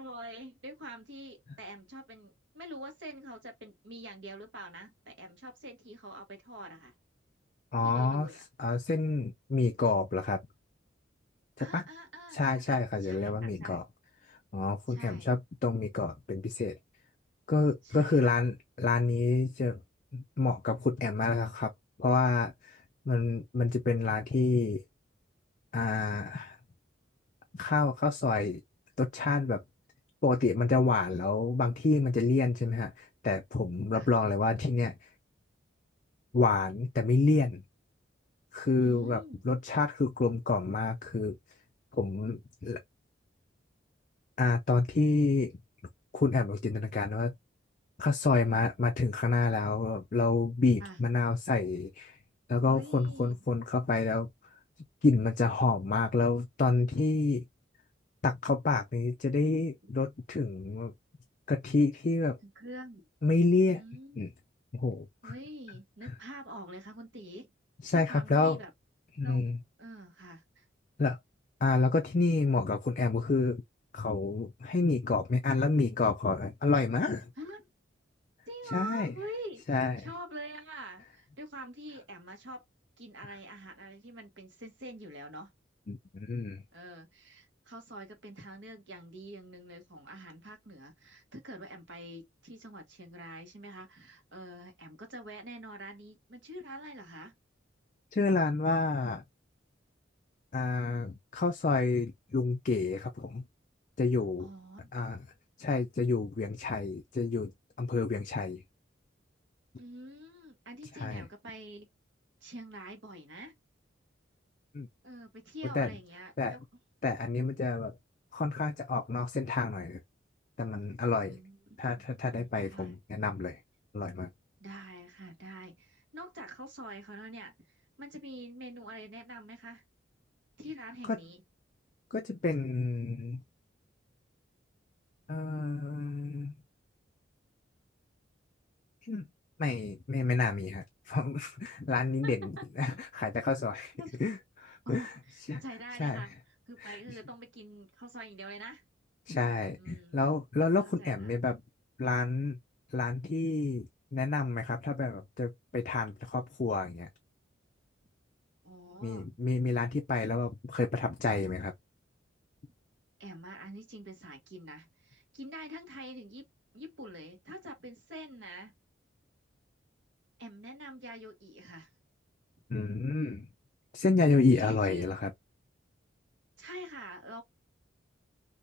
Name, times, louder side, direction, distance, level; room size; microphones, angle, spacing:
voice 1, 0.0-6.9 7.8-8.4 11.6-13.8 14.9-15.3 17.8-18.3 33.9-34.1 38.8-39.5 48.4-48.7 50.8-51.0 52.6-53.4 62.4-63.1 63.7-64.3 65.2-67.5 67.9-68.7 69.2-69.4 69.8-70.6 77.4-77.6 78.5-79.7 80.0-82.6 83.0-85.5 86.7-97.3 104.4-104.9 109.8-111.9 112.4-113.5 115.0-116.6 121.3-121.6 122.2-122.9 124.6-127.5 128.0-129.8 130.6-131.4 142.2-142.6 144.0-144.2 144.8-146.3 146.7-148.8 149.8-150.2 151.0-151.3 158.6-159.4 160.2-160.4 163.2-166.4 166.7-168.7 170.4-171.9 174.5-175.0 176.6-177.4, right 1 dB, 70° right, 1.3 m, -46 dB
voice 2, 7.7-8.3 8.6-10.4 11.6-11.8 12.3-13.8 14.3-16.8 17.5-19.8 20.1-21.7 22.0-24.8 25.7-26.6 27.5-28.6 29.0-29.6 30.2-35.1 36.3-37.6 38.5-41.4 41.9-42.8 44.4-45.6 46.1-47.3 48.0-52.2 52.5-54.6 55.0-57.4 58.2-60.9 61.5-62.4 63.2-63.8 64.2-64.3 64.7-65.3 66.0-66.1 67.8-68.6 69.2-69.6 71.0-71.2 71.6-73.6 73.9-77.3 78.7-79.1 79.7-80.1 83.2-83.3 85.9-86.6 98.1-99.2 100.5-103.4 104.0-104.5 104.9-105.3 105.6-107.5 107.8-108.6 110.9-111.3 114.7-114.9 115.7-115.9 116.4-116.6 117.0-118.0 118.3-120.0 120.6-121.4 121.8-123.6 123.9-124.3 132.1-133.4 135.3-136.5 139.0-139.3 139.6-143.9 144.2-145.2 145.5-145.6 146.0-146.2 146.8-147.0 149.3-151.6 152.0-152.6 152.9-153.9 154.1-157.1 159.0-161.7 172.7-173.5 173.9-175.3, left 3 dB, 40° left, 0.4 m, -29 dB
3.8 x 2.8 x 2.6 m
head